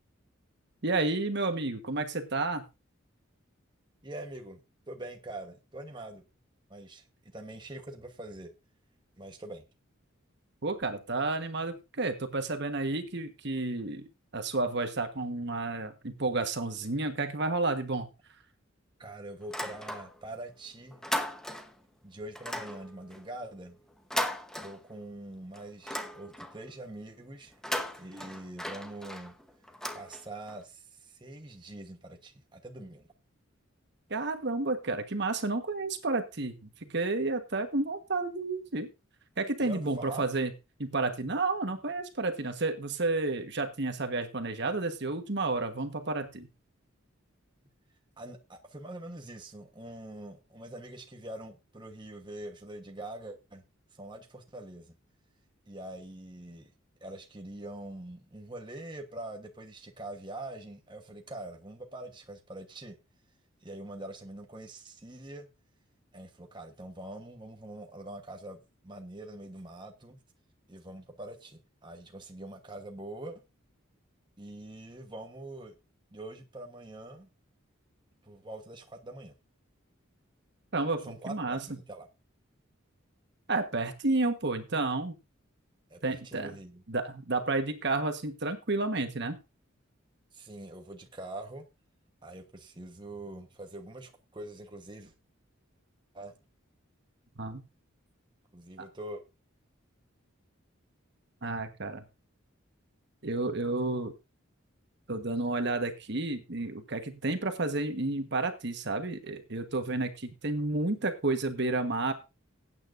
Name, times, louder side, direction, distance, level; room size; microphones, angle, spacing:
voice 1, 0.8-2.6 10.6-14.1 14.3-18.1 34.1-38.9 39.4-40.5 40.8-46.5 80.7-81.6 83.5-85.2 86.0-86.5 86.9-89.4 97.4-97.7 101.4-102.0 103.2-104.1 105.1-112.1, right 2 dB, 55° right, 1.3 m, -31 dB
voice 2, 4.0-4.6 4.9-6.2 6.7-8.5 9.2-9.6 19.0-21.0 22.0-23.8 24.6-27.6 28.0-29.3 29.9-33.1 39.6-40.3 48.2-53.6 54.0-54.9 55.7-56.7 57.0-62.9 63.6-65.5 66.1-70.2 70.7-73.4 74.4-75.7 76.1-77.3 78.2-79.3 81.0-82.1 85.9-86.8 90.3-91.7 92.2-95.1 96.1-96.3 98.5-99.2, right 1 dB, 20° right, 1.2 m, -44 dB
sound 1, 19.4-20.4 20.7-21.9 22.4-25.2 25.5-26.7 27.5-30.6, equal, 5° left, 1.0 m, -37 dB
18.0 x 9.0 x 2.6 m
head